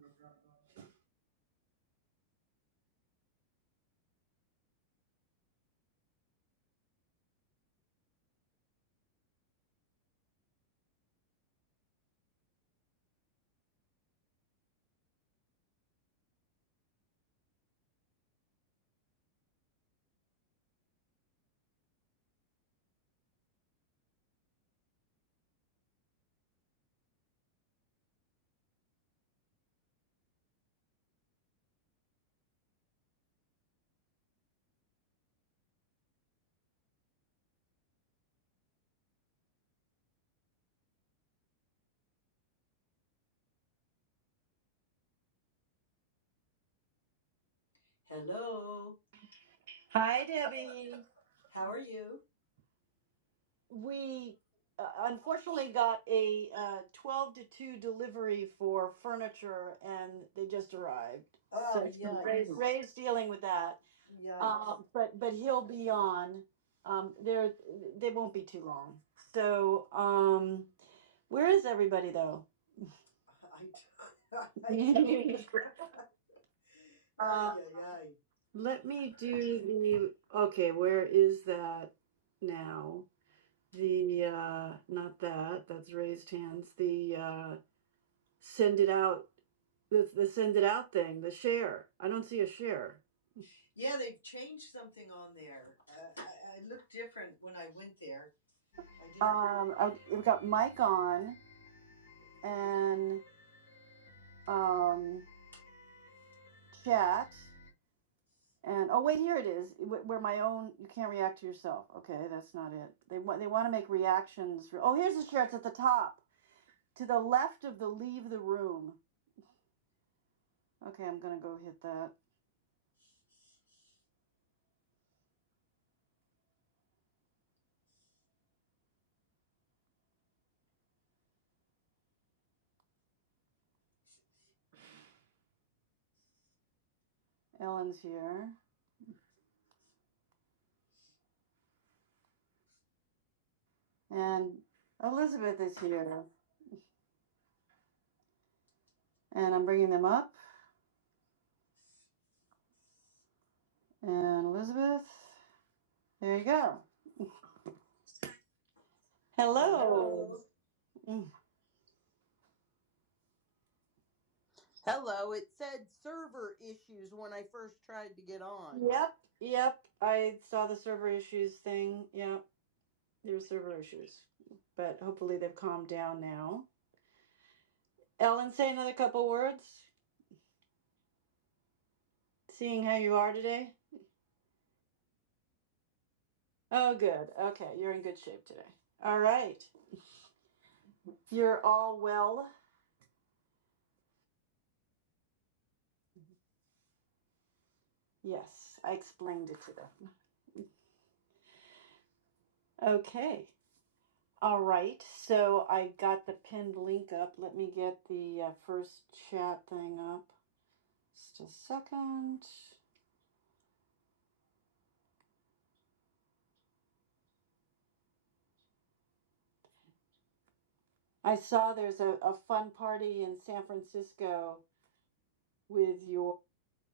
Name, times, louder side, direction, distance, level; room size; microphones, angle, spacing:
voice 1, 48.1-49.0 49.3-49.4 50.6-50.7 51.5-52.2 54.0-54.1 55.0-55.3 61.5-62.3 64.1-64.5 73.3-76.0 76.3-76.4 76.7-78.1 79.3-79.5 93.4-98.3 99.0-99.3 105.5-105.6 123.4-123.5 134.1-134.2 141.0-141.1 145.8-146.0 159.6-160.4, equal, 80° left, 2.0 m, -43 dB
voice 2, 49.7-51.0 53.7-54.3 54.8-61.2 61.7-63.8 64.4-66.4 66.8-69.0 69.3-71.0 71.3-72.4 72.8-73.0 74.7-75.9 77.2-77.6 78.5-81.9 82.4-83.0 83.7-87.6 88.4-89.2 89.9-93.0 99.2-101.4 102.4-103.2 104.5-105.2 106.7-107.5 108.6-116.1 117.0-118.9 120.8-122.1 134.8-135.1 137.6-138.5 144.1-144.6 145.0-146.2 149.3-150.6 154.0-155.5 156.2-156.8 158.2-158.4 159.4-160.3 161.1-161.3 168.7-169.1 169.4-169.7 170.0-172.4 173.2-174.2 174.8-176.6 178.2-179.9 182.5-183.7 186.7-188.7 189.0-189.6 189.9-190.3 191.1-192.6 198.2-200.1 200.6-200.7 201.5-202.0 202.8-203.4 204.4-210.2 211.2-212.8 221.2-224.6 225.7-226.3, right 10 dB, 50° right, 0.4 m, -33 dB
sound 1, 98.7-107.7, left 2 dB, 60° left, 1.3 m, -57 dB
voice 3, 164.5-168.8, equal, ahead, 0.5 m, -43 dB
4.2 x 3.8 x 2.5 m
figure-of-eight pair, 90°, 0 cm